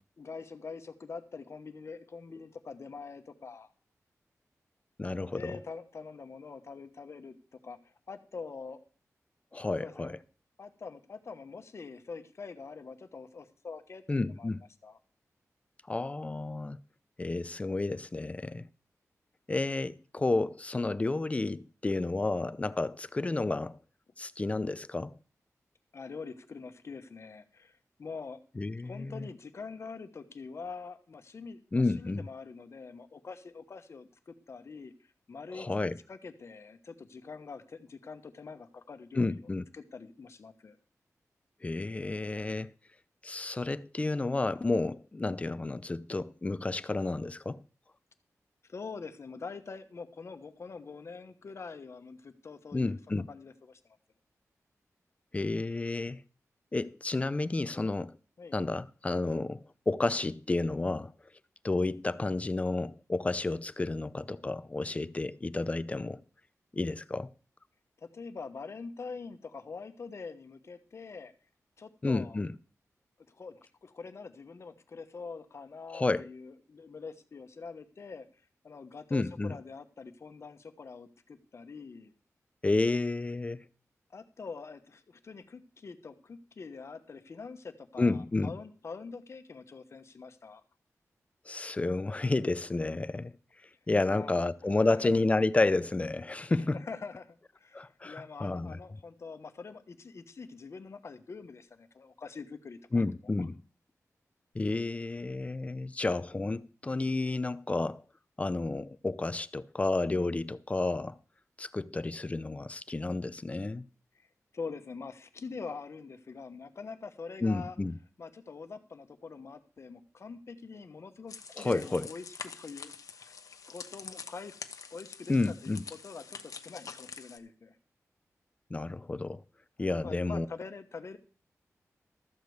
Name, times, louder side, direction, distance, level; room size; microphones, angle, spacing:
voice 1, 0.2-3.7 5.2-8.8 9.8-10.2 10.6-14.5 14.8-15.0 25.9-28.4 28.8-39.4 39.7-40.8 48.7-54.0 58.4-58.6 68.0-71.3 71.8-72.4 73.3-82.1 84.1-90.6 94.1-95.1 96.5-103.0 103.4-103.5 114.1-114.3 114.5-117.8 118.2-123.4 123.7-124.6 124.9-127.8 129.8-131.2, left 4 dB, 55° left, 1.1 m, -45 dB
voice 2, 5.0-5.6 9.5-10.1 14.1-14.6 15.9-16.8 17.2-18.6 19.5-23.8 24.2-25.1 28.6-29.3 31.7-32.2 35.5-36.0 39.2-39.6 41.6-42.7 43.2-47.6 52.7-53.3 55.3-56.2 56.7-58.2 58.5-61.1 61.6-66.2 66.7-67.3 72.0-72.5 75.9-76.3 79.1-79.6 82.6-83.6 88.0-88.6 91.5-93.3 93.9-96.8 97.7-98.8 102.9-103.6 104.5-108.0 108.4-111.2 111.6-113.8 117.4-117.9 121.6-122.1 125.3-125.8 128.7-129.4 129.8-130.5, left 2 dB, 25° left, 0.5 m, -31 dB
sound 1, 121.3-127.4, left 6 dB, 85° left, 0.9 m, -46 dB
13.5 x 5.2 x 7.9 m
wide cardioid pair, 145°, 6 cm